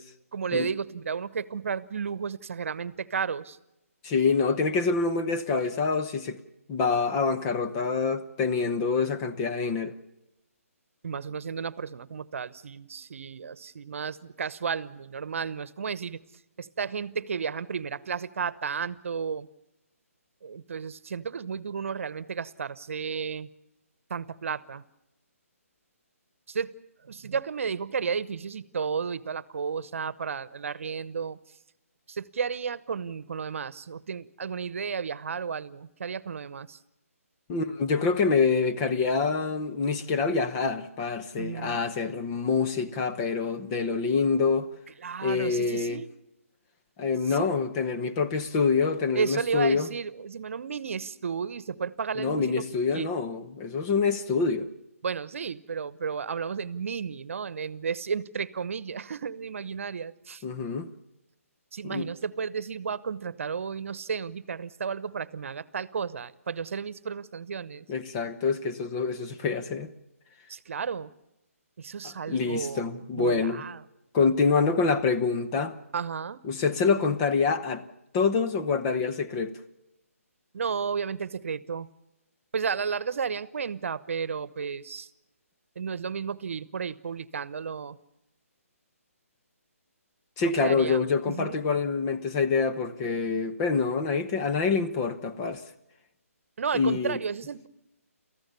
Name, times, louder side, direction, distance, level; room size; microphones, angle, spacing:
voice 1, 0.3-3.6 11.0-16.2 16.6-19.5 20.4-23.5 24.1-24.8 26.5-26.7 27.0-31.4 32.1-36.8 41.3-41.8 45.0-46.1 47.3-47.6 49.1-52.6 52.9-53.1 55.0-60.4 61.7-67.9 70.5-71.1 71.8-72.9 73.1-73.8 75.9-76.4 80.5-81.9 82.5-85.1 85.7-88.0 90.4-91.0 91.2-91.6 96.6-97.7, right 6 dB, 60° right, 1.1 m, -33 dB
voice 2, 4.0-6.4 6.7-9.9 37.5-44.7 45.2-46.0 47.0-49.9 52.2-54.7 60.4-60.9 61.8-62.1 67.9-69.9 72.0-73.6 74.1-75.7 76.5-77.8 78.1-79.6 90.4-95.6 96.7-97.2, left 5 dB, 20° left, 1.1 m, -26 dB
29.5 x 15.0 x 6.9 m
hypercardioid pair, 155°, 8 cm